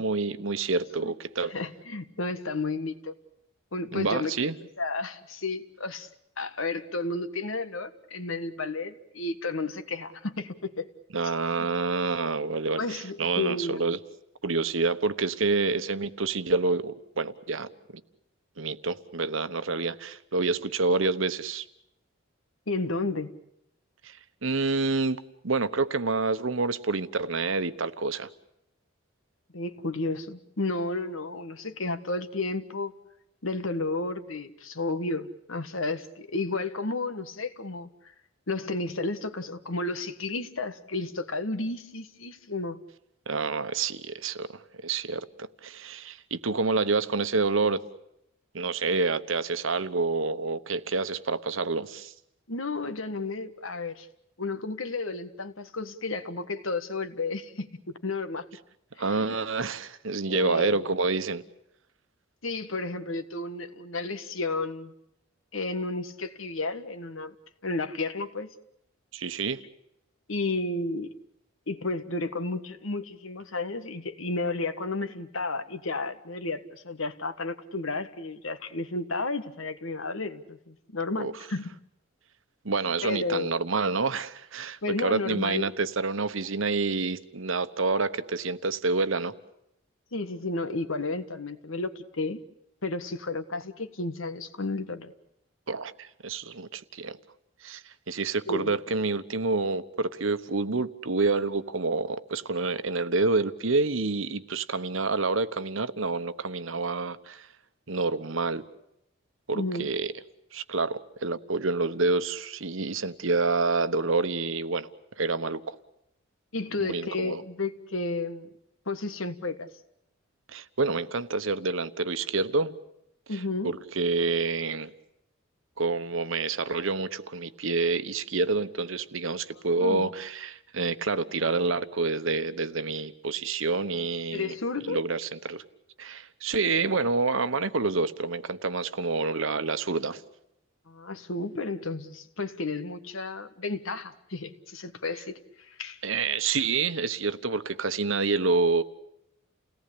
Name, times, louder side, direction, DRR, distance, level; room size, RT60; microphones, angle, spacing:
voice 1, 0.0-1.5 3.9-4.6 11.1-14.0 14.4-17.7 18.6-21.7 24.0-24.2 24.4-28.3 43.3-47.8 48.5-52.1 59.0-61.4 69.1-69.6 81.2-81.3 82.6-89.3 95.7-97.2 97.6-107.5 107.9-108.6 109.5-110.1 110.5-114.9 115.2-115.8 116.8-117.4 120.5-122.7 123.3-124.9 125.8-134.5 134.9-135.6 136.0-140.2 146.0-148.8, right 3 dB, 70° right, 13 dB, 1.1 m, -28 dB
voice 2, 1.5-3.1 3.7-4.5 4.8-6.1 6.4-10.8 11.6-11.7 12.8-13.9 22.7-23.3 29.5-32.9 33.4-37.9 38.5-42.8 52.5-54.1 54.4-58.5 59.0-59.3 60.2-60.8 62.4-64.9 65.5-67.3 67.6-68.5 70.3-71.1 71.7-81.7 83.0-83.6 84.8-85.7 90.1-92.4 92.8-95.1 98.5-98.7 109.5-109.9 116.5-118.5 118.8-119.7 123.3-123.7 129.8-130.1 134.3-135.0 140.9-146.0, left 3 dB, 75° left, 10 dB, 1.6 m, -32 dB
29.5 x 18.0 x 8.5 m, 0.81 s
head